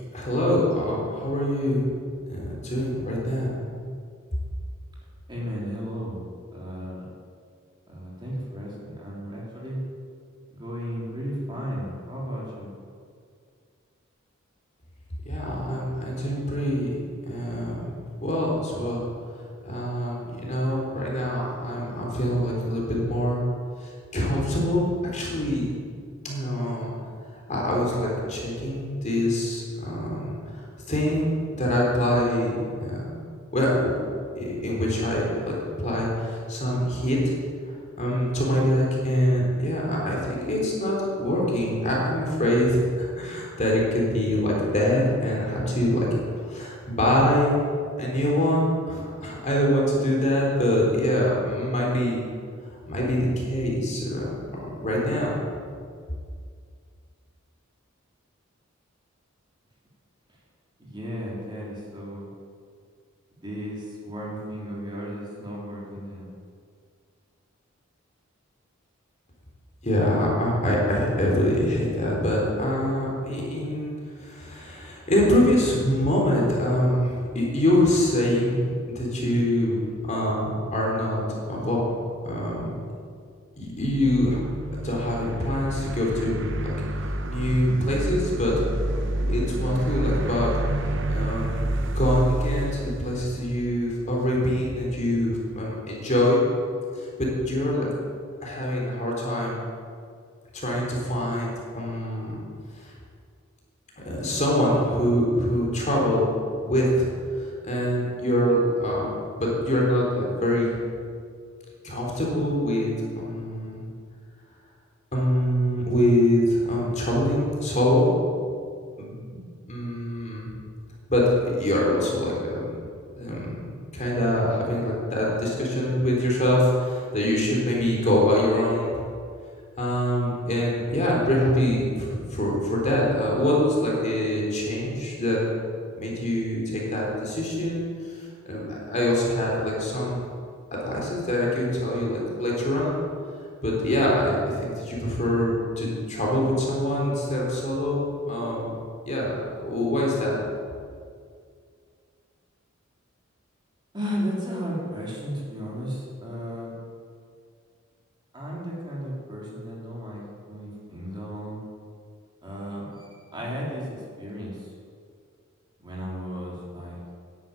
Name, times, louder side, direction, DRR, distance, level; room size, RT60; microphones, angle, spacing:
voice 1, 0.1-1.8 2.3-3.5 15.3-16.9 17.2-17.9 18.2-19.1 19.6-23.4 23.8-25.7 26.2-26.9 27.5-30.6 30.9-33.2 33.5-34.0 34.4-37.4 38.0-46.1 46.5-47.6 48.0-52.2 52.9-54.3 54.8-55.4 69.8-73.9 74.2-81.2 81.5-81.8 82.2-82.7 83.6-84.4 84.8-86.3 86.6-86.7 87.3-90.5 90.8-96.4 97.0-97.9 98.4-99.6 100.5-102.4 104.0-106.3 106.7-107.1 107.4-109.1 109.3-110.7 111.8-112.9 113.2-113.8 115.1-118.1 119.0-119.2 119.7-120.5 121.1-122.7 123.2-123.6 123.9-129.0 129.8-135.4 136.0-137.8 138.5-140.3 140.8-143.0 143.6-148.7 149.1-150.4, left 1 dB, 35° left, -3 dB, 3.7 m, -24 dB
voice 2, 5.3-6.2 6.5-7.1 7.9-9.8 10.5-12.7 60.8-62.3 63.4-66.3 153.9-156.7 158.3-161.6 162.4-164.7 165.8-167.0, equal, 20° right, -5 dB, 3.5 m, -34 dB
sound 1, 83.7-94.0, right 1 dB, 60° right, 0.8 m, -29 dB
11.0 x 10.5 x 9.1 m, 2.2 s
head